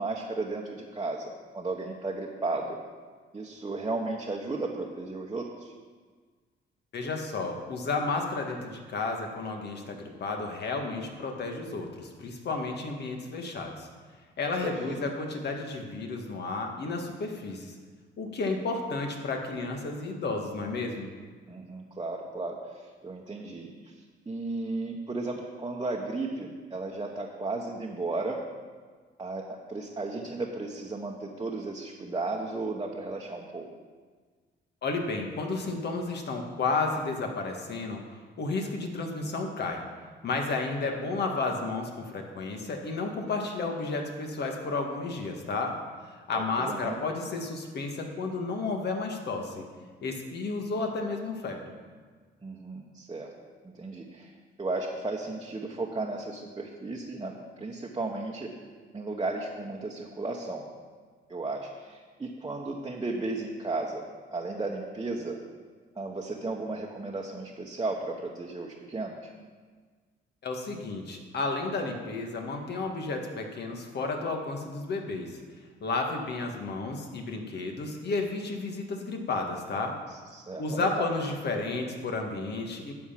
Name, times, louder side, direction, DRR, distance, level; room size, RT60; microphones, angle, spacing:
voice 1, 0.0-2.8 3.3-5.7 14.6-15.0 21.5-23.9 24.3-28.4 29.2-33.7 46.3-47.0 52.4-53.3 53.7-54.3 54.6-58.5 58.9-60.7 61.3-64.0 64.3-65.4 66.0-69.3 80.3-80.9, right 3 dB, 20° right, -2 dB, 1.1 m, -34 dB
voice 2, 6.9-13.9 14.4-17.7 18.2-21.1 34.8-38.0 38.4-39.8 40.2-45.8 46.3-49.7 50.0-51.7 70.4-75.4 75.8-80.0 80.6-82.9, left 3 dB, 55° left, 2 dB, 1.8 m, -32 dB
11.0 x 7.2 x 5.9 m, 1.5 s
cardioid pair, 90°, 20 cm